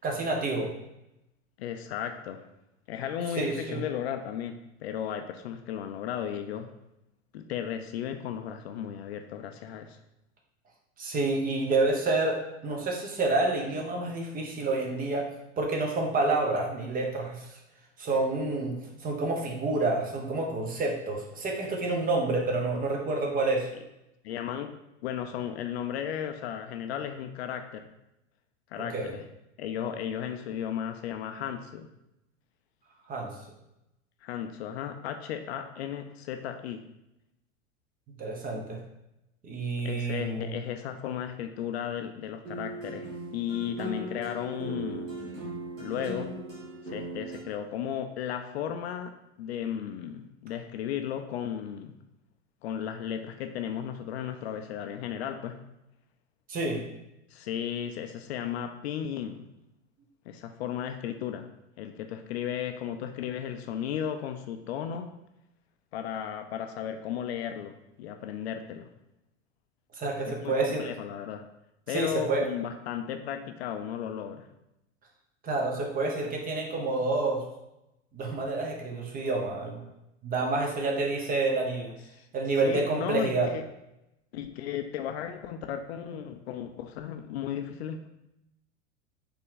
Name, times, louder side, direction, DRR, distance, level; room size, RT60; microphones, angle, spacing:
voice 1, 0.0-0.7 3.4-3.8 11.0-15.3 15.6-17.6 18.0-18.7 19.0-23.7 28.8-29.1 33.1-33.3 38.2-38.8 39.4-40.5 56.5-56.8 69.9-70.8 71.9-72.4 75.4-77.4 78.1-79.9 80.2-81.9 82.3-83.5, right 3 dB, 20° right, 0 dB, 0.8 m, -28 dB
voice 2, 1.6-2.4 2.9-6.7 7.3-10.0 24.2-24.7 25.0-27.9 28.7-29.2 29.6-31.9 34.2-36.8 39.8-45.1 45.8-46.3 46.9-49.1 49.4-51.9 52.6-55.6 57.3-59.5 60.3-61.5 61.8-65.1 65.9-68.9 70.3-71.4 71.9-74.4 82.1-82.3 82.6-83.6 84.3-88.1, left 9 dB, 55° left, 7 dB, 0.5 m, -35 dB
sound 1, 42.5-47.4, right 2 dB, 85° right, 1.3 m, -38 dB
4.2 x 2.9 x 3.8 m, 0.88 s
figure-of-eight pair, 85°, 38 cm